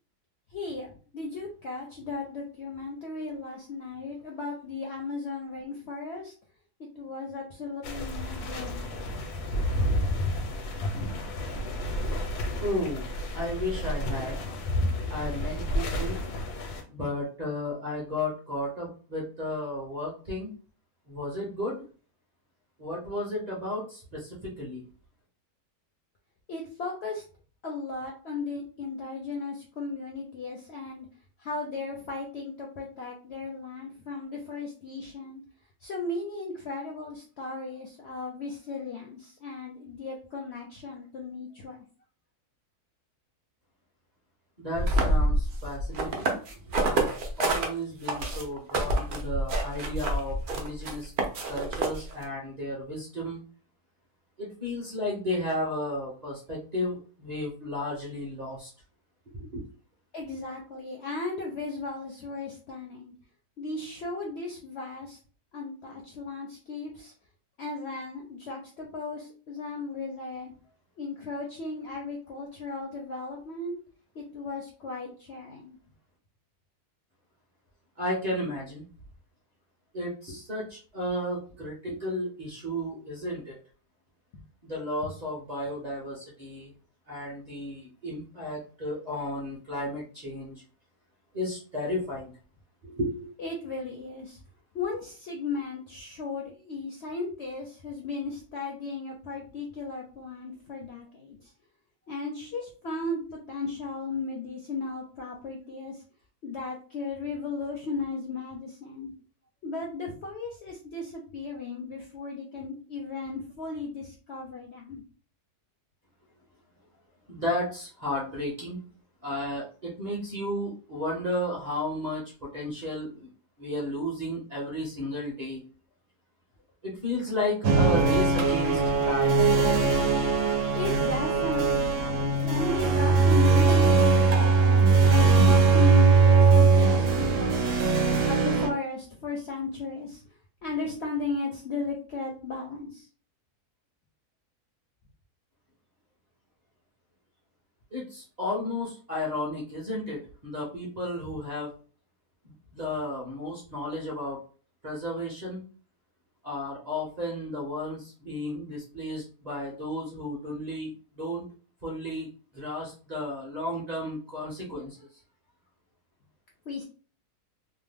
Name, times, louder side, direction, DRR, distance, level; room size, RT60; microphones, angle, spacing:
voice 1, 0.5-6.3 7.0-9.0 26.5-27.2 27.6-31.1 31.4-35.4 35.8-41.8 60.1-63.1 63.6-65.2 65.5-67.1 67.6-70.5 71.0-73.8 74.2-75.8 93.4-94.4 94.7-101.4 102.1-106.0 106.4-109.1 109.6-115.0 130.7-137.8 138.2-140.2 140.6-143.1 166.7-166.8, left 3 dB, 65° left, 0 dB, 0.6 m, -35 dB
sound 1, 7.8-16.8, left 1 dB, 90° left, 1.2 m, -31 dB
voice 2, 12.6-13.0 13.3-14.4 15.1-16.2 16.9-20.5 21.1-21.8 22.8-24.8 44.6-46.4 46.8-51.1 51.5-53.4 54.4-58.7 59.3-59.6 78.0-78.8 79.9-83.6 84.6-86.7 87.1-90.6 91.3-92.3 92.8-93.3 117.3-118.8 119.2-123.3 123.6-125.6 126.8-129.6 147.9-151.7 152.4-154.4 154.8-155.6 156.4-161.4 161.8-162.3 162.5-165.1, left 1 dB, 35° right, -4 dB, 0.7 m, -33 dB
sound 2, 44.7-47.7 48.0-52.2, right 2 dB, 90° right, 0.4 m, -27 dB
sound 3, 127.6-138.7, right 4 dB, 65° right, 0.9 m, -20 dB
2.8 x 2.0 x 3.3 m, 0.39 s
omnidirectional pair, 1.6 m